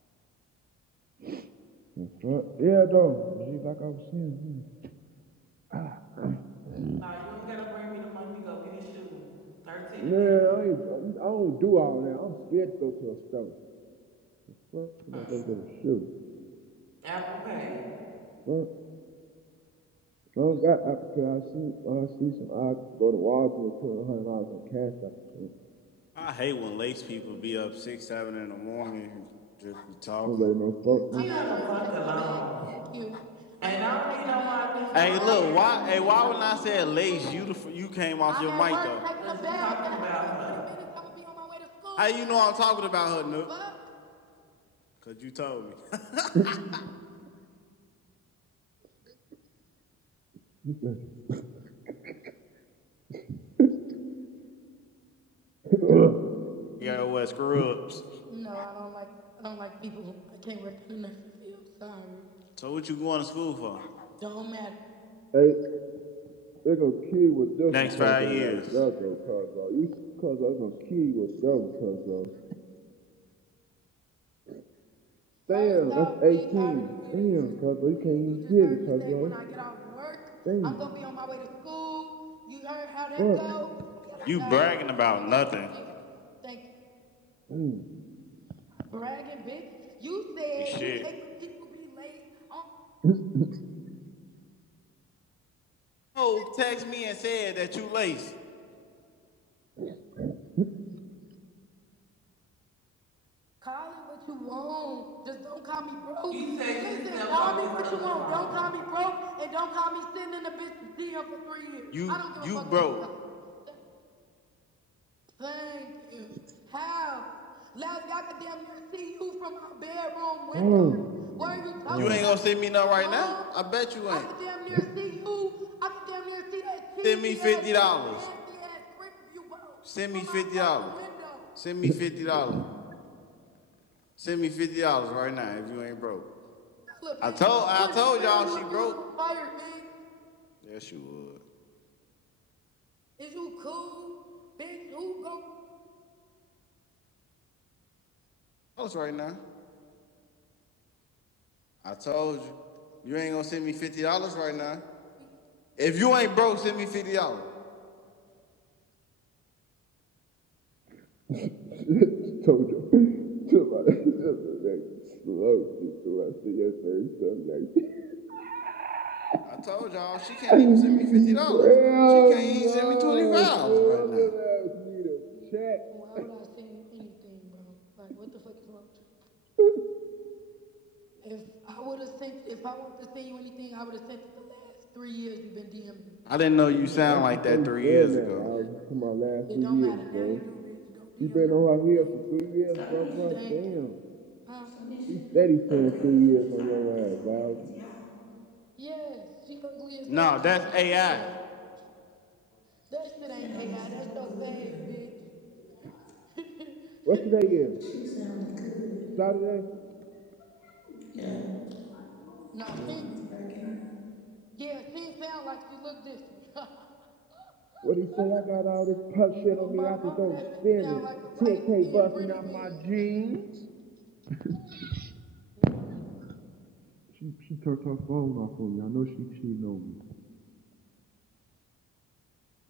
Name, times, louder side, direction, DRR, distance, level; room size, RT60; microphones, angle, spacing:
voice 1, 2.0-4.6 5.7-6.4 6.7-7.0 10.0-13.5 14.7-16.1 18.5-18.7 20.4-25.5 30.3-31.3 46.3-46.4 50.6-51.0 51.3-51.4 51.9-52.2 53.1-53.7 55.6-56.2 57.5-57.6 65.3-65.6 66.6-69.9 70.2-72.3 74.5-74.6 75.5-79.3 80.5-80.8 83.2-83.4 87.5-87.8 93.0-93.5 99.8-100.7 116.3-116.4 120.5-121.4 121.9-122.2 124.7-124.8 131.8-132.0 132.3-132.6 161.3-162.1 162.4-164.8 165.2-167.9 168.3-169.4 170.1-175.2 175.5-175.8 176.2-176.3 179.6-179.8 186.8-187.2 187.5-190.4 191.2-193.9 195.1-197.6 207.1-207.8 209.2-209.6 212.8-212.9 217.8-221.0 221.4-223.5 224.3-225.1 227.2-229.9, right 6 dB, 30° right, 15 dB, 0.6 m, -25 dB
voice 2, 7.0-9.2 9.6-10.5 15.1-15.4 17.0-17.8 27.1-27.5 31.2-32.6 33.6-36.3 39.2-40.7 106.3-107.9 108.2-108.5, right 2 dB, 60° right, 1 dB, 4.1 m, -33 dB
voice 3, 26.2-29.2 29.6-30.5 34.9-39.0 42.0-43.5 45.1-46.6 56.8-58.0 58.5-58.6 62.6-64.1 67.7-68.6 84.2-85.7 90.7-91.0 96.2-98.3 111.9-112.1 112.5-113.0 122.0-124.2 127.0-128.3 129.9-130.9 131.6-132.6 134.2-136.2 137.2-138.5 138.7-138.9 140.7-141.4 148.8-149.4 151.8-152.5 153.0-154.8 155.8-157.5 169.7-170.5 171.3-171.7 172.3-174.2 186.3-188.4 200.1-201.2, left 7 dB, 35° left, 13 dB, 0.6 m, -27 dB
voice 4, 31.1-32.4 32.9-33.3 33.6-37.5 38.3-40.1 40.5-42.5 43.5-43.8 56.8-57.3 58.2-59.1 59.4-62.3 64.2-64.7 75.5-77.5 77.8-80.2 80.6-82.1 82.5-83.7 84.0-84.6 85.7-85.8 86.4-86.6 88.7-89.6 90.0-92.2 92.5-92.7 103.6-112.8 113.7-113.8 115.4-116.3 116.7-121.0 121.4-122.4 123.0-123.4 124.1-129.8 130.1-131.4 136.9-137.4 137.8-139.9 143.2-144.2 144.6-145.4 155.2-155.3 175.3-175.5 175.9-178.9 181.2-186.2 189.5-191.7 192.0-192.1 193.3-193.8 194.5-194.7 198.8-201.3 202.9-205.1 205.8-205.9 206.3-207.3 212.5-213.0 214.6-216.9 217.3-218.4 219.5-222.7 223.0-223.1 224.5-224.7 225.6-225.7 226.1-226.3, right 2 dB, 15° right, 5 dB, 1.4 m, -38 dB
voice 5, 192.7-193.4 194.5-195.2 195.7-198.2 202.5-202.6 203.2-204.8 205.5-206.1 207.8-209.0 210.1-211.4 211.9-213.8, left 1 dB, 80° left, -4 dB, 4.3 m, -40 dB
17.5 x 7.9 x 9.6 m, 2.4 s
cardioid pair, 90°, 30 cm